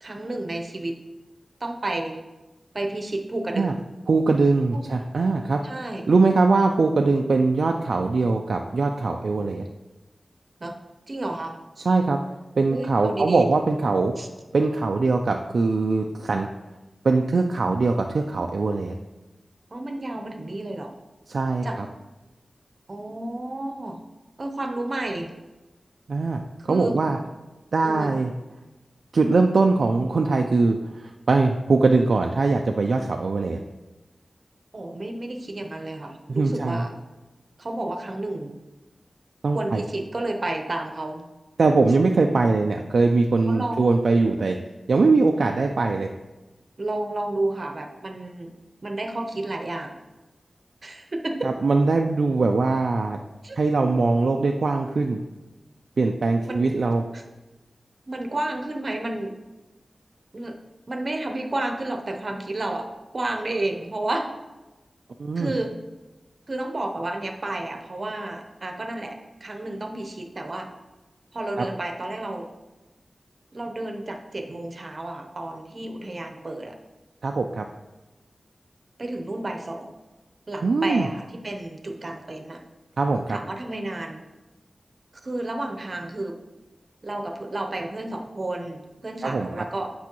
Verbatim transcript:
ครั้งหนึ่งในชีวิตต้องไปไปพิชิตภูกระดึงภูกระดึงใช่อ่าครับใช่รู้ไหมครับว่าภูกระดึงเป็นยอดเขาเดียวกับยอดเขาเอเวอเรสต์นะจริงเหรอครับใช่ครับเป็นเขาเขาบอกว่าเป็นเขาเป็นเขาเดียวกับคือสันเป็นเทือกเขาเดียวกับเทือกเขาเอเวอเรสต์อ๋อมันยาวมาถึงนี่เลยเหรอใช่ครับอ๋อเออความรู้ใหม่อ่าเขาบอกว่าได้จุดเริ่มต้นของคนไทยคือไปภูกระดึงก่อนถ้าอยากจะไปยอดเขาเอเวอเรสต์โอ้ไม่ไม่ได้คิดอย่างนั้นเลยค่ะรู้สึกว่าเขาบอกว่าครั้งหนึ่งควรพิชิตก็เลยไปตามเขาแต่ผมยังไม่เคยไปเลยเนี่ยเคยมีคนชวนไปอยู่แต่ยังไม่มีโอกาสได้ไปเลยลองลองดูค่ะแบบมันมันได้ข้อคิดหลายอย่างครับมันได้ดูแบบว่าให้เรามองโลกได้กว้างขึ้นเปลี่ยนแปลงชีวิตเรามันกว้างขึ้นไหมมันมันไม่ทำให้กว้างขึ้นหรอกแต่ความคิดเราอะกว้างได้เองเพราะว่าคือคือต้องบอกแบบว่าอันเนี้ยไปอ่ะเพราะว่าอ่ะก็นั่นแหละครั้งหนึ่งต้องพิชิตแต่ว่าพอเราเดินไปตอนแรกเราเราเดินจากเจ็ดโมงเช้าอ่ะตอนที่อุทยานเปิดอ่ะครับผมครับไปถึงนู่นบ่ายสองหลังแปดที่เป็นจุดกางเต็นท์อ่ะครับผมถามว่าทำไมนานคือระหว่างทางคือเรากับเราไปเพื่อนสองคนเพื่อนสามแล้วก็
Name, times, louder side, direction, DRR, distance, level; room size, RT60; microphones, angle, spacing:
voice 1, 0.0-1.0 1.6-2.2 2.7-3.7 4.7-4.8 5.6-6.1 10.6-10.8 11.1-11.6 12.7-13.5 14.2-14.3 19.7-20.9 21.6-21.8 22.9-24.0 24.4-25.3 26.7-27.0 27.8-28.1 34.7-36.9 37.6-38.6 39.5-41.2 43.5-43.9 46.8-48.5 48.8-50.0 50.8-51.4 53.4-53.6 56.5-56.7 57.1-57.2 58.1-59.3 60.3-60.5 60.9-62.8 63.1-64.3 65.4-65.7 66.5-70.7 71.3-72.5 73.5-76.7 79.0-79.9 80.5-82.6 83.3-84.2 85.2-86.4 87.0-89.9, right 2 dB, 45° right, 3 dB, 0.8 m, -31 dB
voice 2, 4.1-5.6 6.1-9.6 11.9-12.2 12.6-14.1 14.5-16.5 17.0-18.9 21.3-21.9 26.1-26.4 26.7-27.2 27.7-28.3 29.1-33.6 36.3-36.9 39.4-39.8 41.6-44.6 44.9-46.1 51.4-53.2 53.6-55.2 56.0-57.0 65.2-65.5 71.6-71.7 77.2-77.7 80.6-81.1 83.0-83.4 89.2-89.6, right 3 dB, 80° right, 3 dB, 0.4 m, -21 dB
8.3 x 5.5 x 3.0 m, 1.1 s
wide cardioid pair, 105°, 0 cm